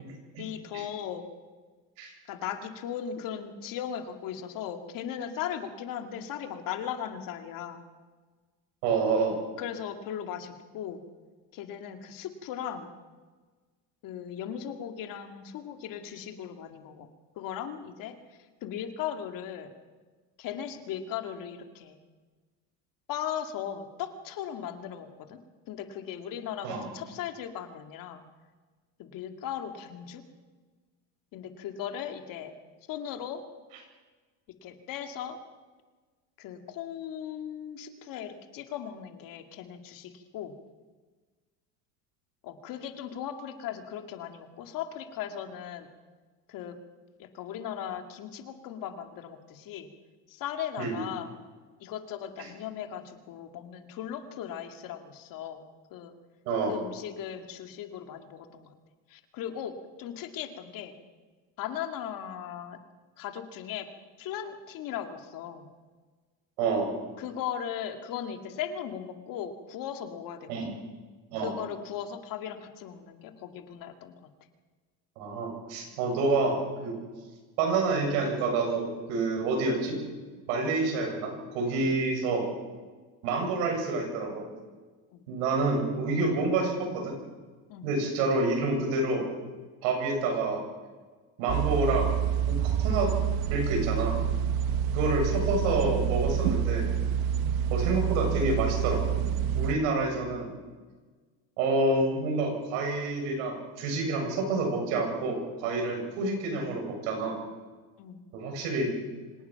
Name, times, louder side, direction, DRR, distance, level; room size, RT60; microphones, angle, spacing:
voice 1, 0.4-1.3 2.3-7.8 9.6-11.0 11.5-12.9 14.0-17.1 17.4-18.2 18.6-19.7 20.4-22.0 23.1-25.4 25.7-28.2 29.0-30.2 31.3-32.5 32.9-33.4 34.6-35.4 36.4-40.5 42.4-45.9 46.5-46.8 47.2-49.9 50.3-51.3 51.8-56.1 56.7-58.7 59.1-60.9 61.6-62.8 63.2-63.9 64.2-65.7 67.2-70.5 71.4-74.2 81.8-81.9 85.1-85.2 87.7-87.9 94.7-94.8 108.0-108.2, left 9 dB, 55° left, 6 dB, 2.3 m, -38 dB
voice 2, 8.8-9.4 26.6-26.9 50.8-51.0 52.4-52.5 56.5-56.7 66.6-66.9 70.5-70.7 71.3-71.5 75.2-77.0 77.6-80.0 80.5-82.5 83.2-84.4 85.3-87.1 87.8-89.3 89.8-90.6 91.4-92.1 92.5-93.1 93.5-94.2 94.9-96.9 97.7-99.1 99.5-100.5 101.6-107.4 108.3-108.9, right 3 dB, 90° right, 3 dB, 7.3 m, -28 dB
sound 1, 91.5-99.8, right 8 dB, 65° right, 1.4 m, -27 dB
25.5 x 18.0 x 5.9 m, 1.4 s
cardioid pair, 140°, 39 cm